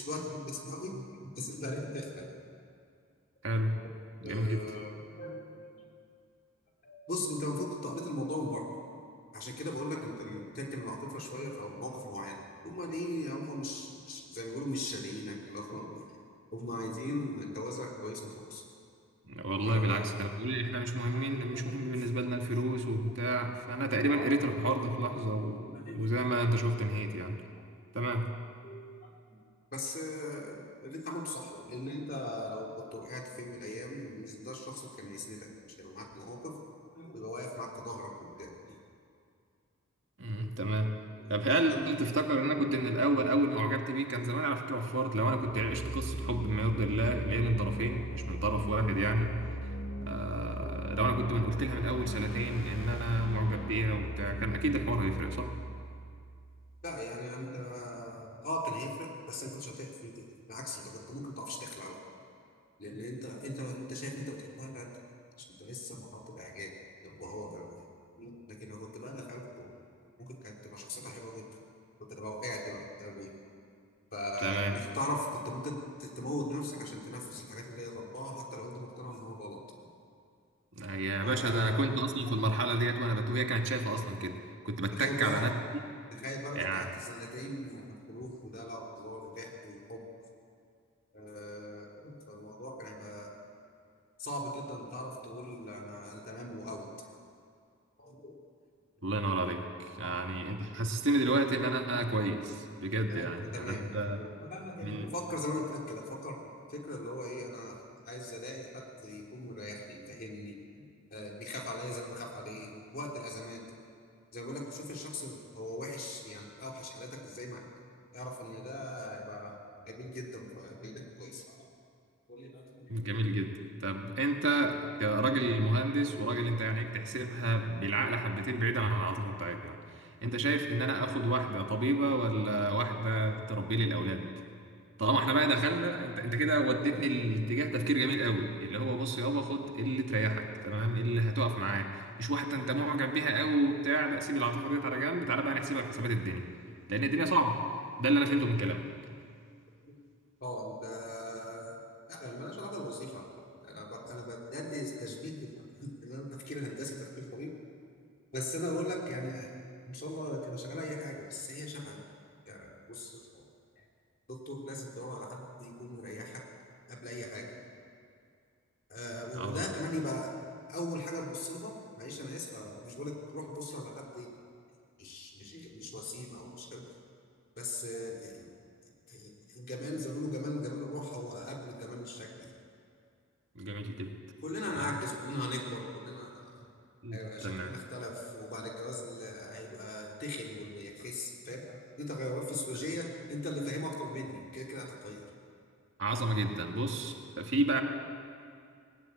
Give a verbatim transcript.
Gua bes tahu bes dari tes kan. حلو جميل جدا. بص انت المفروض تقليد الموضوع من بره، عشان كده بقول لك انت تاكل مع طفله شويه في مواقف معينه. هم ليه هم مش مش- زي ما بيقولوا مش شاريينك، لا خالص. هم عايزين جوازه كويسه خالص. والله بالعكس، كانوا بيقولوا لي احنا مش مهمين، مش مهم بالنسبه لنا الفلوس وبتاع، فانا تقريبا قريت الحوار ده في لحظه و... وزي ما انت شفت نهيت يعني. تمام. بس آه، اللي انت عملته صح، لان انت لو كنت وقعت في يوم من الايام مش ده الشخص اللي كان يسندك، مش هيبقى معاك مواقف ويبقى واقف معاك ظهرك قدام. مم. تمام. طب هل تفتكر ان انا كنت من الاول اول ما اعجبت بيه كان زمان على فكره وفرت، لو انا كنت عشت قصه حب ما يرضي الله اللي هي من طرفين مش من طرف واحد يعني، آه لو انا كنت من قلت لها من اول سنتين ان انا معجب بيها وبتاع كان اكيد الحوار هيفرق صح؟ لا يعني انت اه كان هيفرق، بس انت مش هتقفل كده. بالعكس انت كنت ممكن ما تعرفش تخلع بقى. لان انت انت انت شايف انت بتحبها بجد عشان انت لسه محط باعجاب، يبقى هو فاهم. لكن لو كنت بقى دخلت ممكن كانت تبقى شخصيتها حلوه جدا، كنت تبقى وقعت بقى تعمل ايه؟ فمش تمام. هتعرف، كنت ممكن تموت نفسك عشان تنفذ الحاجات اللي هي غلطانه حتى لو انت مقتنع ان هو غلط. يا باشا ده انا كنت اصلا في المرحله ديت وانا بت- وهي كانت شايفه اصلا كده، كنت تخيل بتك على بقى نفسي تخيل بقى انت قعدت يعني. سنتين خروج ودلع وهزار وضحك وحب. آه، فالموضوع كان هيبقى صعب جدا تعرف تقول انا انا تمام واوت. الله ينور عليك، يعني انت حسستني دلوقتي ان انا كويس بجد يعني انت يعني انت تمام. من فكر زي ما قلت لك كده، فكر فكره اللي هو ايه، انا عايز الاقي حد يكون مريحني يفهمني، آه، بيخاف عليا زي ما بخاف عليه وقت الازمات. زي ما بقول لك شوف الشخص هو وحش يعني اوحش حالاتك ازاي معاك، اعرف ان ده هيبقى جميل جدا وهيبقى كويس. جميل جدا. طب انت كراجل مهندس وراجل انت يعني تحسبها بالعقل حبتين بعيدا عن العاطفه بتاعتنا، انت شايف ان انا اخد واحده طبيبه ولا واحده تربي لي الاولاد؟ طالما احنا بقى دخلنا، انت انت كده وديتني لاتجاه تفكير جميل قوي اللي هو بص يابا خد اللي تريحك تمام، اللي هتقف معاه، مش واحده انت معجب بيها قوي وبتاع، لا سيب العاطفه ديت على جنب، تعالى بقى نحسبها بحسابات الدنيا، لان الدنيا صعبه. ده اللي انا فهمته من كلامك. اه انت لا مالهاش علاقه بالوظيفه. انا ب... انا بدي تشبيه بال- ان انا تفكير هندسي تفكير طبيب. بس انا بقول لك يعني ان شاء الله تبقى شغاله اي حاجه بس هي شبهك. يعني بص، دكتور لازم تدور على حد يكون مريحك قبل اي حاجه. آه وده اه. كمان يبقى اول حاجه تبص لها. معلش انا اسف، أنا مش بقول لك روح بص على حد مش مش مش وسيم او مش كده. بس آه الجمال زي ما بيقولوا جمال جمال الروح هو قبل جمال الشكل يعني. جميل جدا. كلنا هنعجز وكلنا هنكبر وكلنا هيبقى شكلنا تمام. اختلف، وبعد الجواز اللي هيبقى تخن واللي يخس فاهم. دي تغيرات فسيولوجيه انت اللي فاهمها اكتر مني، كده كده هتتغير. عظمه جدا. بص في بقى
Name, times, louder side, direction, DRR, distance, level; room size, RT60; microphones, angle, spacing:
voice 1, 0.0-2.3 4.2-5.9 6.8-8.7 9.3-16.1 16.5-18.6 19.6-20.3 21.1-21.2 21.5-21.9 24.0-24.3 24.6-24.8 25.1-25.3 25.6-26.1 26.8-27.0 28.6-29.4 29.7-36.6 36.9-38.8 40.4-40.5 41.2-41.9 56.8-62.0 62.8-64.9 65.4-66.7 67.0-67.8 68.2-69.7 70.2-71.5 72.2-73.3 74.1-79.9 81.2-81.9 84.9-85.5 86.1-90.1 91.1-93.3 94.2-96.9 98.0-98.3 100.0-100.4 103.1-106.4 106.7-107.8 108.0-113.6 114.3-117.7 118.1-121.6 122.3-122.9 126.1-126.3 149.9-150.0 150.4-151.8 152.1-157.6 158.3-159.5 159.9-162.0 162.5-163.5 164.3-166.4 166.9-167.7 168.9-170.3 170.7-174.3 175.0-176.8 177.6-178.5 179.1-182.5 184.4-186.7 187.1-195.2, left 1 dB, 45° left, -1 dB, 3.3 m, -40 dB
voice 2, 3.4-3.8 4.2-4.6 19.2-25.6 25.9-27.4 27.9-28.4 40.2-41.0 41.3-49.4 50.0-55.5 74.4-74.7 80.7-85.5 86.5-86.9 99.0-104.2 104.8-105.1 122.9-134.3 135.0-146.4 146.9-147.6 148.0-148.8 169.3-169.7 183.5-184.1 184.7-184.9 187.0-187.8 196.0-197.8, right 2 dB, 65° right, 3 dB, 1.8 m, -31 dB
sound 1, 45.3-57.1, right 1 dB, 75° left, 1.5 m, -39 dB
19.5 x 19.0 x 8.5 m, 2.3 s
head